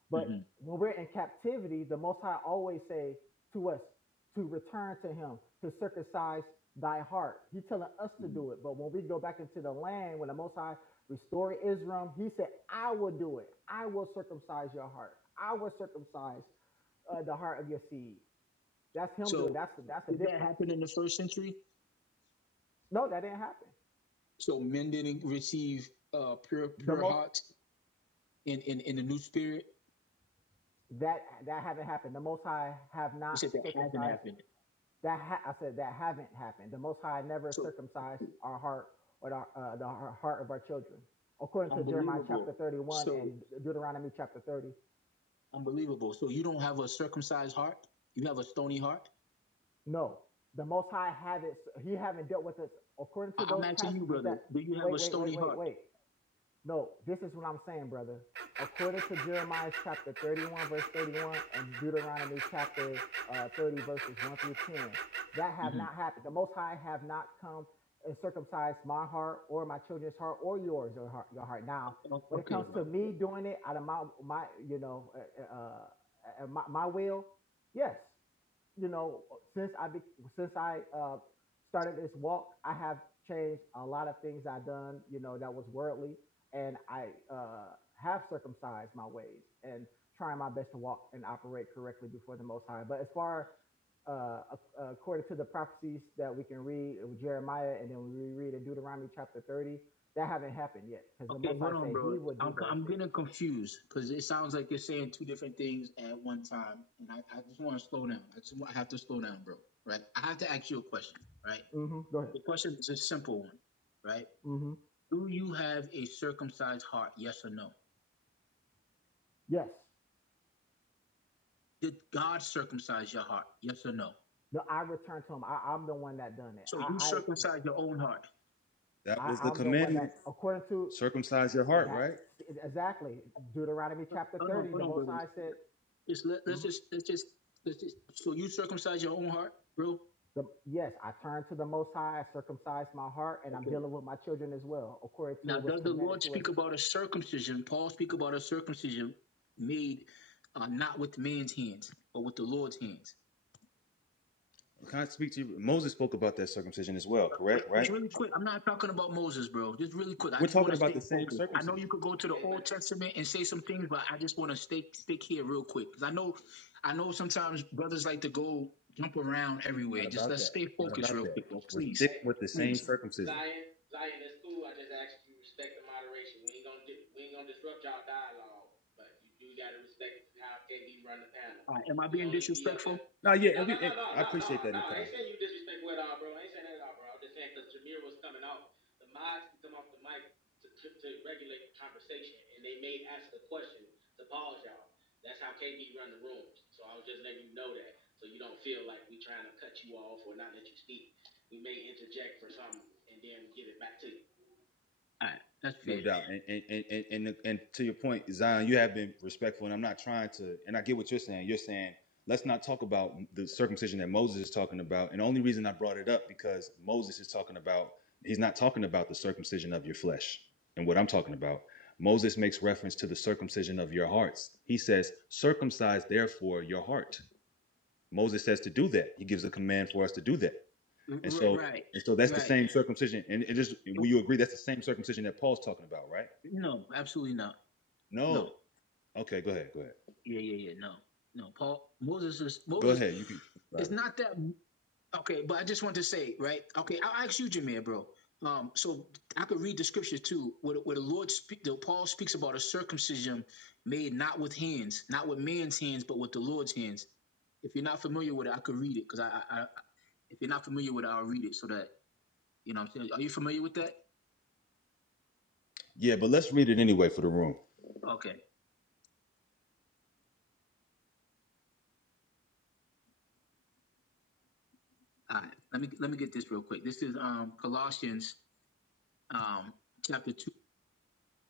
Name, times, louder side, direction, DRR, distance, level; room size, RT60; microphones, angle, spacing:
voice 1, 0.6-3.2 3.5-3.8 4.3-6.4 6.8-16.4 17.1-18.2 18.9-20.3 22.9-23.7 26.8-27.1 30.9-33.4 33.9-34.1 35.0-38.9 39.2-41.0 41.4-44.7 49.9-50.2 50.5-52.7 53.0-54.4 54.8-55.7 56.6-58.2 58.6-65.0 65.3-67.6 68.0-71.9 72.3-75.9 76.2-77.2 77.7-78.0 78.8-81.2 81.7-83.0 83.3-86.2 86.5-89.9 90.2-93.4 94.1-99.8 100.2-102.9 111.7-112.3 114.4-114.8 119.5-119.8 124.5-127.2 129.2-130.1 130.4-130.9 131.7-132.0 132.5-135.5 136.5-136.7 140.4-146.4, left 1 dB, 10° left, 8 dB, 0.9 m, -39 dB
voice 2, 20.1-21.5 24.4-27.3 28.5-29.6 33.3-34.4 37.6-37.7 38.2-38.3 41.7-42.5 42.9-43.3 45.5-47.8 48.2-49.0 53.4-55.6 65.6-65.9 72.0-72.8 101.4-109.6 109.9-111.1 111.4-111.6 112.5-113.6 114.0-114.3 115.1-117.7 121.8-124.1 126.7-128.2 134.4-135.2 136.1-137.2 137.6-139.5 139.8-140.0 143.7-143.8 145.4-149.1 149.6-153.0 157.5-172.1 172.5-172.8 181.7-183.0 205.2-206.1 231.1-231.8 232.3-232.5 233.9-234.1 236.4-237.5 238.3-238.5 240.2-241.0 241.3-243.0 243.8-244.5 245.1-248.1 248.4-249.1 249.4-257.0 257.6-259.7 260.4-261.9 262.7-263.9 268.0-268.4 275.3-278.3 279.3-279.7 280.0-280.5, left 4 dB, 85° left, 16 dB, 0.9 m, -36 dB
sound 1, 58.4-65.5, right 6 dB, 65° right, 1.0 m, -40 dB
voice 3, 129.1-130.1 131.0-132.2 154.8-157.9 160.4-161.5 170.0-170.5 170.8-170.9 171.2-171.4 171.7-173.3 183.2-184.2 184.5-185.0 205.9-211.9 212.3-217.9 218.2-220.4 220.8-227.2 228.1-230.5 231.2-231.6 231.9-236.3 238.1-238.5 239.1-239.9 242.8-243.4 243.7-243.9 266.0-267.5 267.8-267.9, left 3 dB, 50° left, 14 dB, 0.8 m, -31 dB
voice 4, 162.3-162.6 172.0-172.2 172.6-172.7 173.3-173.6 173.9-178.7 179.0-181.6 182.1-183.0 183.5-188.6 189.0-190.2 190.8-193.9 194.2-194.9 195.2-197.9 198.2-204.5, equal, 30° right, 1 dB, 5.3 m, -45 dB
17.5 x 12.5 x 3.9 m, 0.31 s
head